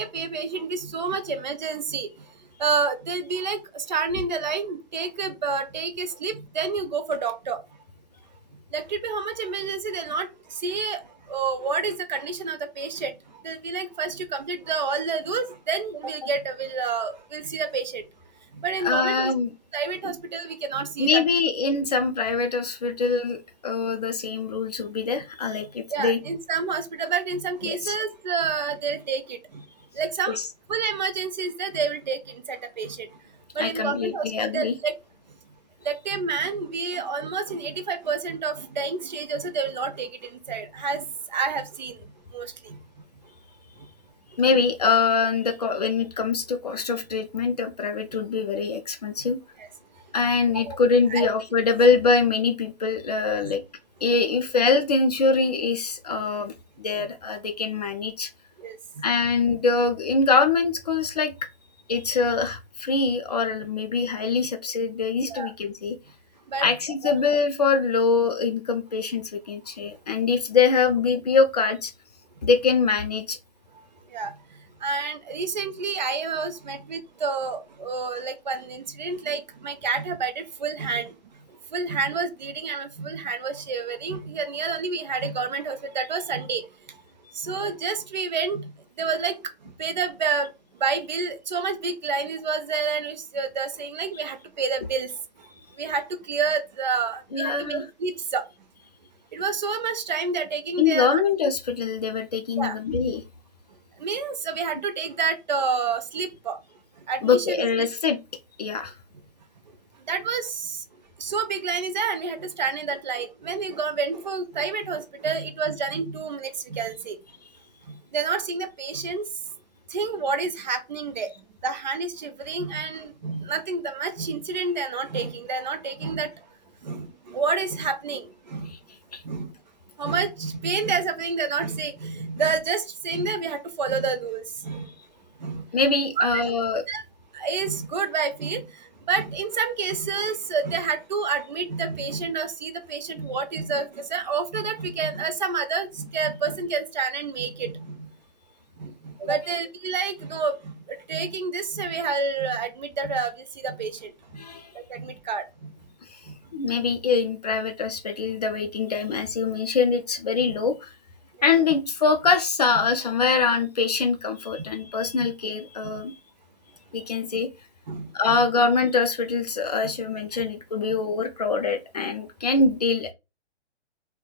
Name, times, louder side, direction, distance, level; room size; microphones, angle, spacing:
voice 1, 0.0-2.3 2.6-7.6 8.7-18.0 18.5-19.3 19.7-21.2 25.9-29.7 29.9-30.4 30.7-33.1 33.5-34.9 35.8-42.0 42.3-42.8 43.8-43.9 49.6-49.7 50.6-50.8 51.1-51.3 53.3-53.5 57.0-57.1 58.6-59.1 62.1-62.2 65.3-65.5 66.5-66.7 67.0-67.1 74.1-81.1 81.7-87.0 87.3-88.7 89.0-90.5 90.8-95.1 95.8-98.5 99.3-101.2 102.6-102.8 104.0-106.6 107.1-107.6 110.1-110.8 111.2-117.2 117.9-119.3 119.9-121.3 121.6-126.3 126.8-128.7 129.2-129.5 130.0-134.9 135.4-135.7 136.2-136.4 136.9-137.0 137.3-148.1 148.8-154.4 154.7-155.7 156.3-156.4 165.2-165.3 165.9-166.0 167.9-168.5 169.8-169.9, right 5 dB, 40° right, 0.5 m, -29 dB
voice 2, 18.8-19.5 21.0-26.2 27.7-27.9 30.3-30.5 33.6-34.7 44.4-49.4 50.1-53.6 54.0-58.3 59.0-61.3 61.9-66.0 66.6-71.9 72.4-73.4 94.1-94.2 97.3-97.8 100.8-103.2 107.2-108.2 108.6-108.9 129.1-129.2 135.7-136.8 154.4-154.7 156.5-160.9 161.4-166.2 166.9-167.5 168.1-173.1, left 4 dB, 40° left, 0.4 m, -23 dB
4.2 x 2.1 x 2.3 m
figure-of-eight pair, 130°, 34 cm